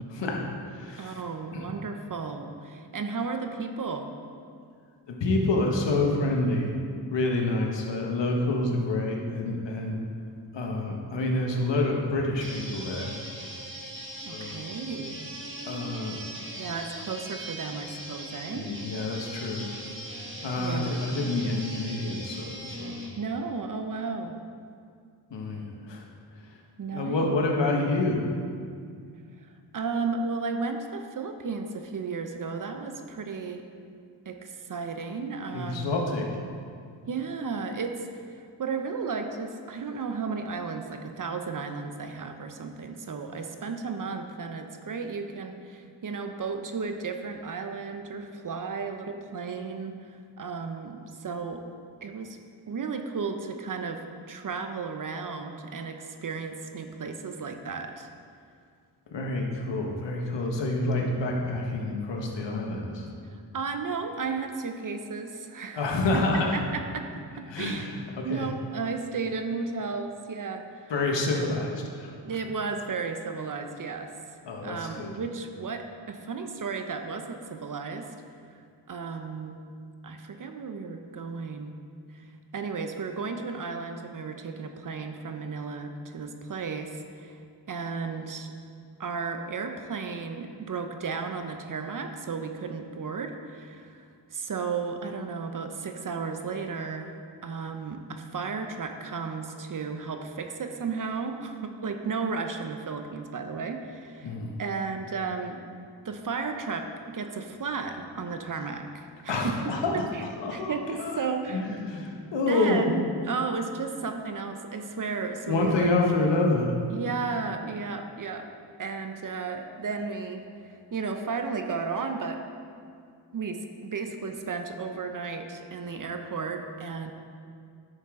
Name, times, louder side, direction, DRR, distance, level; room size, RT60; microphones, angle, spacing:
voice 1, 0.1-0.4 0.7-1.2 1.5-1.6 5.1-6.7 7.1-10.0 10.5-13.1 14.3-14.6 15.6-16.2 18.5-19.7 20.4-23.0 25.3-26.1 26.9-28.2 35.5-36.2 59.1-63.1 65.7-66.6 67.5-67.9 68.2-68.5 70.9-72.1 74.4-75.1 104.2-104.5 109.3-110.0 110.4-111.1 111.5-112.9 115.5-116.7, left 2 dB, 70° left, 0 dB, 1.4 m, -28 dB
voice 2, 1.0-4.1 14.3-15.2 16.6-18.7 20.6-21.0 23.2-24.3 26.8-27.4 29.7-33.6 34.3-36.0 37.1-38.1 38.6-51.6 52.0-52.4 52.7-58.1 63.5-65.8 66.1-66.2 66.5-67.9 68.2-70.9 72.2-74.1 74.6-78.1 78.9-79.6 80.0-81.8 82.1-82.3 82.5-87.4 87.7-88.5 89.0-94.0 94.3-97.2 97.4-105.6 106.0-110.2 110.5-111.7 112.5-115.9 116.9-118.5 118.8-122.4 123.3-127.1, right 4 dB, 45° right, 6 dB, 0.7 m, -34 dB
sound 1, 12.4-23.1, right 1 dB, 25° right, 1.9 m, -40 dB
9.5 x 6.6 x 3.7 m, 2.2 s
cardioid pair, 70°, 44 cm